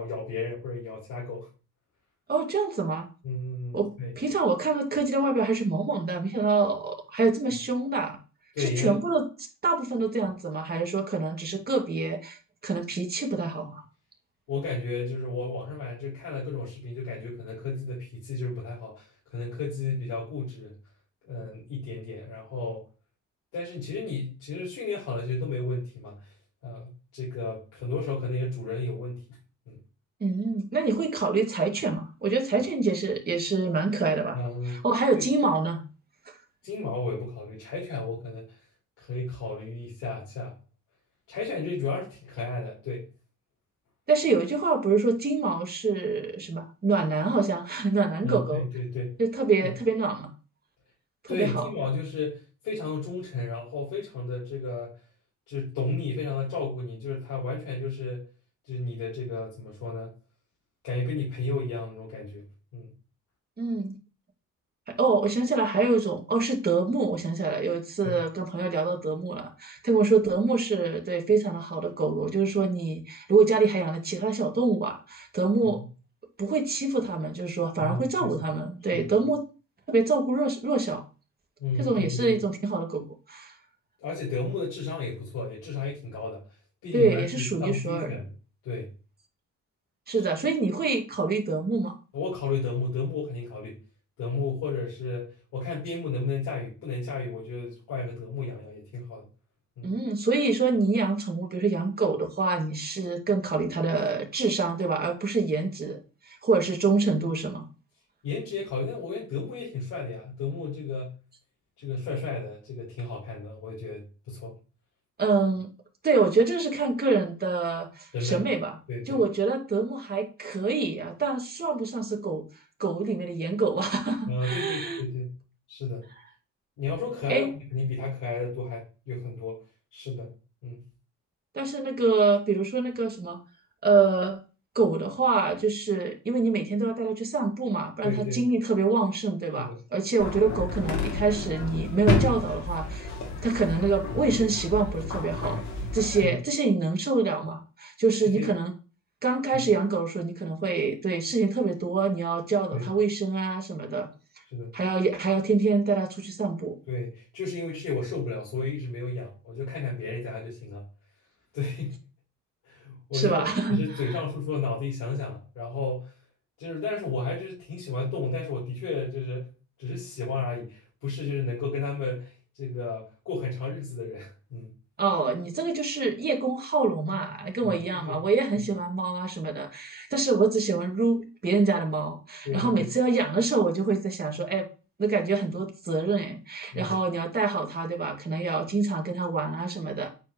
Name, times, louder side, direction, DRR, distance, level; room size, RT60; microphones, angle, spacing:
voice 1, 0.0-1.5 3.2-4.2 8.5-9.0 14.5-20.7 21.2-22.8 23.5-26.3 26.6-29.4 29.7-29.8 34.3-34.8 35.1-35.2 36.6-38.4 39.0-40.5 41.3-43.1 48.2-49.2 49.6-49.7 51.3-54.9 55.5-58.2 58.6-60.1 60.8-62.4 62.7-62.9 68.0-68.2 75.6-75.9 77.8-78.3 78.9-79.2 81.6-82.4 84.0-86.4 86.8-88.3 88.6-88.9 90.1-90.3 92.1-93.8 94.2-99.3 99.8-99.9 108.2-111.2 111.8-114.5 118.1-118.4 118.9-119.2 124.3-125.3 125.7-126.0 126.8-129.6 129.9-130.3 130.6-130.9 138.0-138.4 139.6-139.8 146.2-146.4 148.2-148.5 149.5-149.6 152.7-152.9 154.5-154.7 156.9-160.8 161.5-162.0 162.6-163.4 163.7-166.1 166.6-169.5 169.8-174.7 177.6-178.2 182.4-182.9 186.7-187.0, left 4 dB, 90° left, -6 dB, 3.6 m, -32 dB
voice 2, 2.3-3.1 3.7-3.9 4.2-8.2 8.6-9.3 9.6-12.4 12.6-13.8 30.2-34.4 34.7-35.8 36.3-36.4 44.1-48.6 49.2-50.3 51.2-51.7 63.6-63.9 64.9-75.8 76.4-79.4 79.9-81.0 81.8-83.5 86.9-88.1 90.1-92.0 99.8-107.7 115.2-115.7 116.0-118.8 119.1-122.4 122.8-125.0 127.3-127.5 131.5-133.4 133.8-134.4 134.8-143.1 143.4-145.6 145.9-148.7 149.2-154.1 154.7-156.8 163.1-163.8 164.1-164.2 175.0-184.7 185.0-190.1, right 4 dB, 30° right, 2 dB, 2.1 m, -26 dB
sound 1, 140.2-146.2, left 3 dB, 65° left, 2.5 m, -30 dB
9.1 x 4.6 x 3.0 m, 0.33 s
cardioid pair, 90°, 30 cm